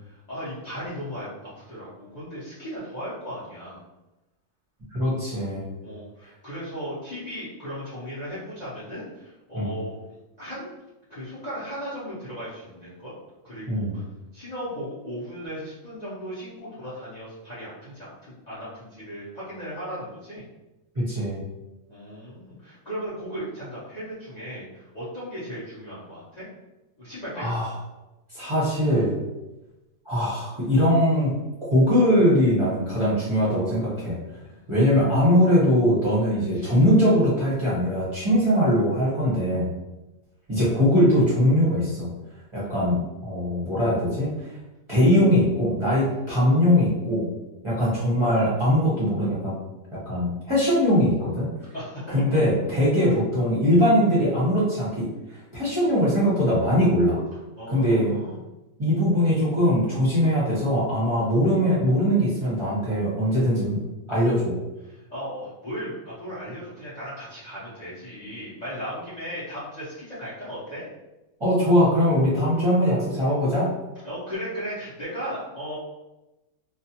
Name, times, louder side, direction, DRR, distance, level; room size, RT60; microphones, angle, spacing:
voice 1, 0.3-1.3 1.7-3.8 5.8-9.9 10.4-10.7 11.1-13.1 13.4-14.0 14.3-20.4 21.9-26.5 27.0-27.5 34.4-34.5 36.5-36.7 51.7-52.4 55.6-55.7 57.6-58.4 64.9-70.8 74.0-75.8, equal, 40° left, -10 dB, 0.7 m, -36 dB
voice 2, 4.9-5.7 9.5-9.8 13.7-14.0 20.9-21.4 27.3-27.7 28.3-29.1 30.1-31.4 31.7-34.2 34.7-39.7 40.5-42.1 42.5-44.3 44.9-47.3 47.6-49.5 49.9-51.5 52.1-55.1 55.5-57.2 57.7-58.1 58.8-63.8 64.1-64.6 71.4-73.7, equal, 25° right, -10 dB, 0.8 m, -21 dB
2.4 x 2.3 x 2.7 m, 1.0 s
omnidirectional pair, 1.4 m